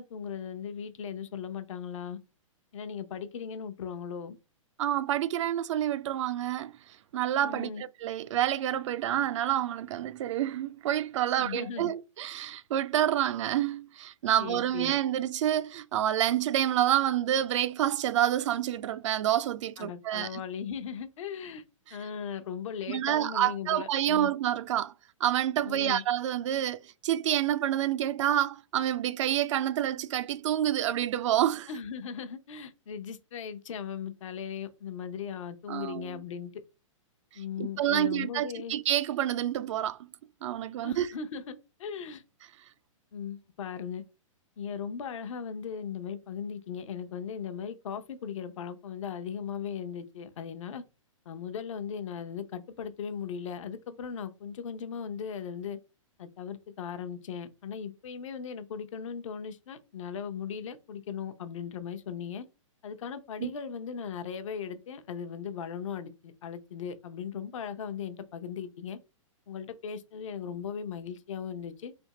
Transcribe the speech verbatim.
தூங்குறது வந்து வீட்ல எதுவும் சொல்ல மாட்டாங்களா? ஏன்னா நீங்க படிக்கிறீங்கன்னு உட்டுருவாங்களோ? ஆ படிக்கிறேன்னு சொல்லி விட்டுருவாங்க. நல்லா ம். படிக்கிற பிள்ளை. வேலைக்கு வேற போய்ட்டான். அதனால அவங்களுக்கு வந்து சரி போய் தொல அப்டின்ட்டு விட்டர்றாங்க. நான் சரி, பொறுமையா சரி. எந்திரிச்சு அ லஞ்ச் டைம்ல தான் வந்து பிரேக்ஃபாஸ்ட் ஏதாவது சமைச்சுக்கிட்டு இருப்பேன். தோசை ஊத்திட்டு அட இருப்பேன். கடவுளே! ஆ ரொம்ப என்னோட லேட்டா தான் பண்ணுவீங்க அக்கா போல. பையன் ம். ஒருத்தன் இருக்கான். அவன்ட்ட போய் ம். யாராவது வந்து சித்தி என்ன பண்ணுதுன்னு கேட்டா, அவன் இப்டி கைய கன்னத்துல வச்சு காட்டி தூங்குது அப்டின்ட்டு போவான். ரிஜிஸ்டர் ஆயிடுச்சு அவன் தலையிலயும். இந்த மாதிரி அ தூங்குறீங்க ஆ. அப்டின்ட்டு. ம். நீங்க இப்பலாம் கேட்டா ரொம்பவே சித்தி கேக் பண்ணுதுன்ட்டு போறான். அவனுக்கு வந்து ம். பாருங்க. நீங்க ரொம்ப அழகா வந்து இந்த மாரி பகிர்ந்துக்கிட்டீங்க. எனக்கு வந்து இந்த மாரி காஃபி குடிக்கிற பழக்கம் வந்து அதிகமாவே இருந்துச்சு. அது என்னால அ முதல்ல வந்து நான் அத வந்து கட்டுப்படுத்தவே முடியல. அதுக்கப்புறம் நான் கொஞ்சம் கொஞ்சமா வந்து அத வந்து அ தவிர்த்துக்க ஆரம்பிச்சேன். ஆனா இப்பயுமே வந்து எனக்கு குடிக்கணும்னு தோணுச்சுன்னா, என்னால முடியல குடிக்கணும் அப்டின்ற மாரி சொன்னீங்க. அதுக்கான படிகள் வந்து நான் நெறையவே எடுத்தேன். அது வந்து பலனும் அடிச்சு அழைச்சது அப்டின்னு ரொம்ப அழகா வந்து என்ட்ட பகிர்ந்துக்கிட்டீங்க. உங்கள்ட்ட பேசினது எனக்கு ரொம்பவே மகிழ்ச்சியாவும் இருந்துச்சு.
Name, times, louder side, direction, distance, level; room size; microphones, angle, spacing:
voice 1, 0.0-2.2 2.7-4.4 7.4-7.9 11.4-11.9 14.4-14.9 19.8-21.6 21.9-24.3 25.6-26.0 31.7-36.6 37.3-38.7 40.8-42.2 43.1-44.0 44.6-50.8 51.3-55.8 56.2-62.5 62.8-69.0 69.5-71.9, left 7 dB, 70° left, 0.7 m, -38 dB
voice 2, 4.8-6.7 7.1-20.4 21.9-22.0 22.9-24.9 25.2-31.7 35.7-36.2 37.6-40.0 40.4-41.1 63.4-63.5, right 11 dB, 60° right, 0.4 m, -28 dB
3.4 x 2.8 x 4.1 m
hypercardioid pair, 125°, 17 cm